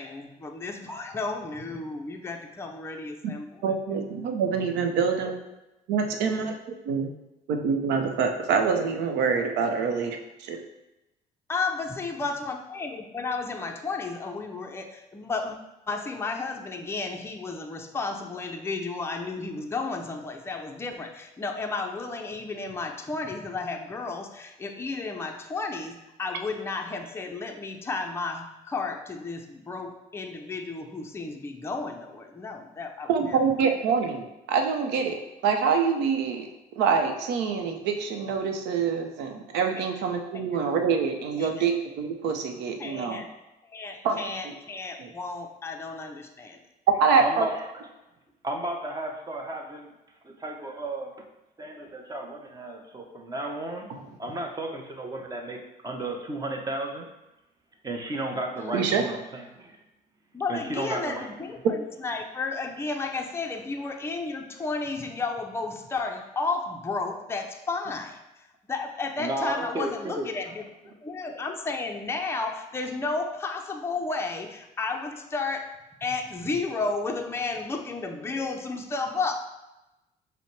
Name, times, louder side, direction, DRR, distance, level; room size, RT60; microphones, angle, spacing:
voice 1, 0.0-3.6 11.5-15.6 15.9-33.4 39.7-39.9 40.3-40.4 41.4-41.6 42.8-43.3 43.7-46.6 58.6-58.9 60.3-68.2 68.7-70.6 71.0-79.4, left 3 dB, 15° left, 3 dB, 0.5 m, -33 dB
voice 2, 3.6-5.3 5.9-7.1 7.5-10.6 33.1-36.5 36.7-43.2 44.0-44.2 44.4-44.5 45.0-45.1 47.0-47.5 53.9-54.0 58.7-59.1, right 5 dB, 85° right, 5 dB, 0.7 m, -26 dB
voice 3, 47.2-47.7 48.4-49.9 50.2-51.2 51.6-53.9 54.2-55.6 55.8-57.1 57.8-59.8 60.5-61.3 69.2-70.3, right 1 dB, 20° right, 2 dB, 0.8 m, -33 dB
5.5 x 2.1 x 4.5 m, 0.95 s
cardioid pair, 110°, 17 cm